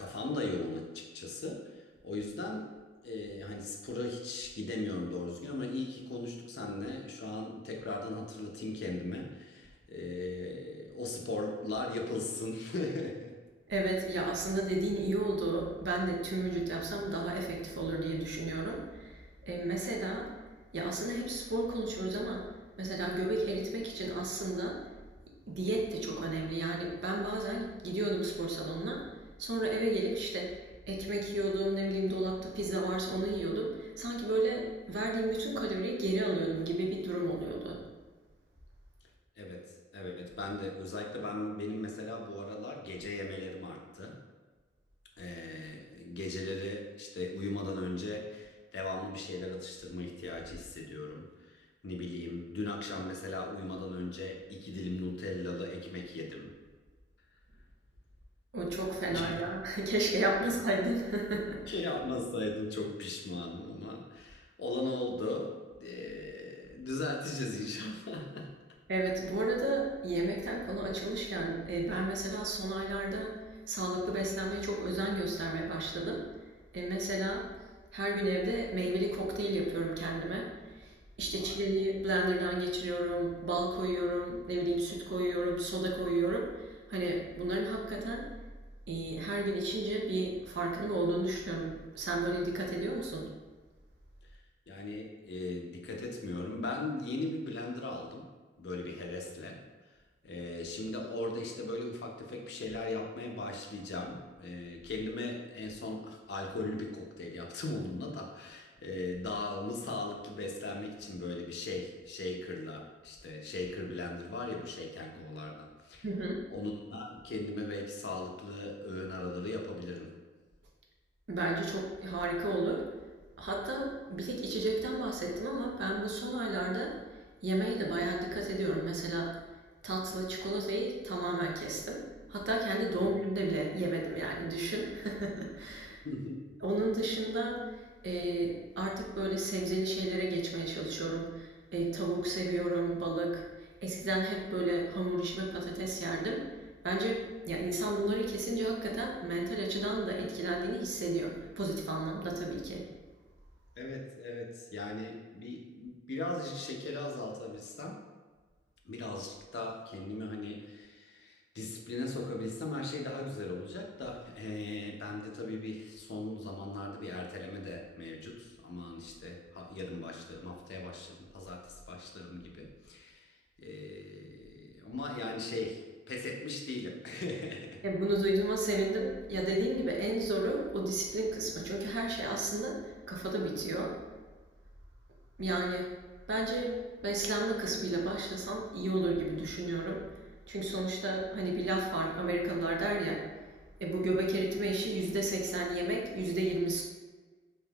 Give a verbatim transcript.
kafam da yoğun açıkçası. O yüzden e, hani spora hiç gidemiyorum doğru düzgün ama iyi ki konuştuk seninle. Şu an tekrardan hatırlatayım kendime. E, o sporlar yapılsın. Evet ya aslında dediğin iyi oldu. Ben de tüm vücut yapsam daha efektif olur diye düşünüyorum. E, mesela ya aslında hep spor konuşuyoruz ama mesela göbek eritmek için aslında diyet de çok önemli. Yani ben bazen gidiyordum spor salonuna. Sonra eve gelip işte ekmek yiyordum, ne bileyim dolapta pizza varsa onu yiyordum. Sanki böyle verdiğim bütün kaloriyi geri alıyordum gibi bir durum oluyordu. Evet, evet. Ben de özellikle ben benim mesela bu aralar gece yemelerim arttı. Ee, geceleri işte uyumadan önce devamlı bir şeyler atıştırma ihtiyacı hissediyorum. Ne bileyim, dün akşam mesela uyumadan önce iki dilim Nutellalı ekmek yedim. O çok fena ya. Keşke yapmasaydın. Şey yapmasaydım çok pişmanım ama olan oldu. Ee, düzelteceğiz inşallah. Evet, bu arada yemekten konu açılmışken e, ben mesela son aylarda sağlıklı beslenmeye çok özen göstermeye başladım. E, mesela her gün evde meyveli kokteyl yapıyorum kendime. İşte çileli blenderdan geçiriyorum, bal koyuyorum, ne bileyim süt koyuyorum, soda koyuyorum. Hani bunların hakikaten e, her gün içince bir farkının olduğunu düşünüyorum. Sen böyle dikkat ediyor musun? Yani e, dikkat etmiyorum. Ben yeni bir blender aldım. Böyle bir hevesle. E, şimdi orada işte böyle ufak tefek bir şeyler yapmaya başlayacağım. E, kendime en son alkollü bir kokteyl yaptım onunla da. E, daha onu sağlıklı beslenmek için böyle bir şey, shaker'la işte shaker blender var ya bu shaken kovalardan. Hı hı. Onunla kendime belki sağlıklı öğün araları yapabilirim. Bence çok harika olur. Hatta bir tek içecekten bahsettim ama ben bu son aylarda yemeğe de bayağı dikkat ediyorum. Mesela tatlı çikolatayı tamamen kestim. Hatta kendi doğum günümde bile yemedim yani düşün. Onun dışında e, artık böyle sebzeli şeylere geçmeye çalışıyorum. E, tavuk seviyorum, balık. Eskiden hep böyle hamur işi ve patates yerdim. Bence ya insan bunları kesince hakikaten mental açıdan da etkilendiğini hissediyor. Pozitif anlamda tabii ki. Evet, evet. Yani bir birazcık şekeri azaltabilsem, birazcık da kendimi hani disipline sokabilsem her şey daha güzel olacak da eee bende tabii bir son zamanlarda bir erteleme de mevcut. Aman işte ha- yarın başlarım, haftaya başlarım, pazartesi başlarım gibi. Eee, ama yani şey pes etmiş değilim. Ya bunu duyduğuma sevindim. Ya dediğim gibi en zoru o disiplin kısmı. Çünkü her şey aslında kafada bitiyor. Yani bence beslenme kısmıyla başlasam iyi olur gibi düşünüyorum. Çünkü sonuçta hani bir laf var Amerikalılar der ya e, bu göbek eritme işi yüzde seksen yemek, yüzde yirmi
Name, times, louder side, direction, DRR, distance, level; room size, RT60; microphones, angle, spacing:
voice 1, 0.0-2.7 3.0-13.3 39.4-39.6 39.9-44.2 45.2-56.5 59.1-59.3 60.4-60.5 61.7-68.5 81.3-81.6 94.7-98.3 98.6-99.6 100.2-116.0 116.5-120.1 133.0-133.1 136.0-136.7 153.8-158.0 158.8-177.8, left 2 dB, 75° left, 1 dB, 0.5 m, -39 dB
voice 2, 13.7-20.3 20.7-22.5 22.8-24.8 25.5-29.0 29.4-30.6 30.9-37.8 58.5-61.7 68.9-73.3 73.7-76.2 76.7-77.5 77.9-80.5 80.8-80.9 81.2-88.3 88.9-93.3 116.0-116.4 121.3-122.8 123.4-126.9 127.4-129.3 129.8-132.0 132.3-136.0 136.6-137.6 138.0-146.4 146.8-152.9 177.8-182.8 183.1-183.9 185.4-185.9 186.3-186.7 187.0-190.0 190.5-193.2 193.8-196.8, right 1 dB, 90° right, 0 dB, 0.6 m, -33 dB
3.3 x 2.7 x 2.3 m, 1.3 s
head